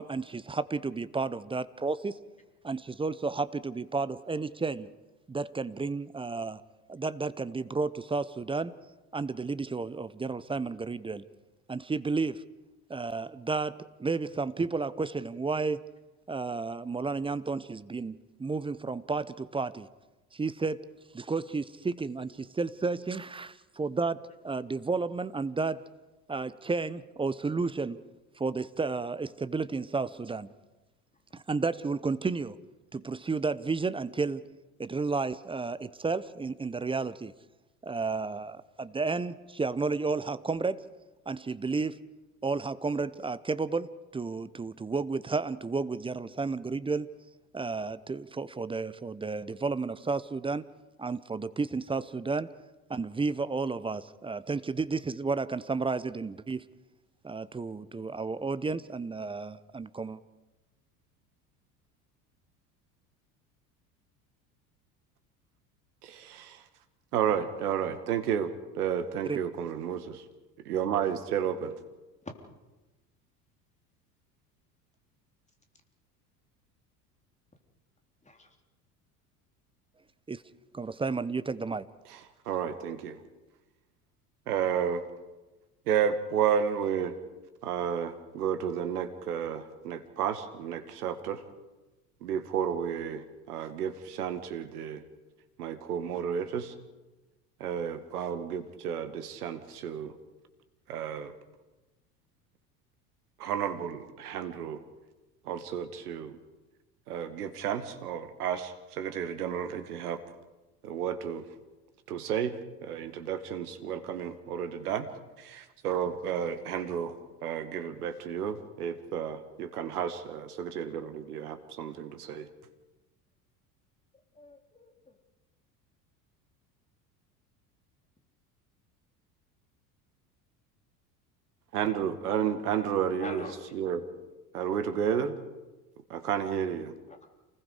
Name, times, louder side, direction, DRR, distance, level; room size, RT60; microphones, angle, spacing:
voice 1, 0.0-2.2 2.6-4.9 5.3-6.6 6.9-8.7 9.1-11.2 11.7-12.4 12.9-15.8 16.3-19.9 20.3-20.9 21.1-25.8 26.3-28.0 28.4-30.5 31.3-32.6 32.9-34.4 34.8-37.3 37.8-40.9 41.3-42.0 42.4-47.1 47.5-50.6 51.0-52.5 52.9-56.6 57.2-60.2 69.2-69.4 80.3-80.4 80.7-81.9, right 4 dB, 10° right, 15 dB, 0.7 m, -32 dB
voice 2, 66.0-66.6 67.1-70.2 70.7-71.8 82.1-82.2 82.5-83.2 84.5-85.0 85.9-87.2 87.6-91.4 92.2-95.0 95.6-96.7 97.6-100.2 100.9-101.3 103.4-104.8 105.4-106.4 107.1-110.2 110.8-111.5 112.1-115.1 115.4-117.2 117.4-122.5 131.7-134.0 134.5-135.4 136.1-136.9, right 8 dB, 70° right, 9 dB, 2.0 m, -32 dB
voice 3, 78.2-78.6 124.4-125.2 133.2-133.7 137.1-137.3, left 2 dB, 15° left, 3 dB, 3.5 m, -45 dB
29.0 x 20.0 x 5.0 m, 1.1 s
figure-of-eight pair, 70°, 47 cm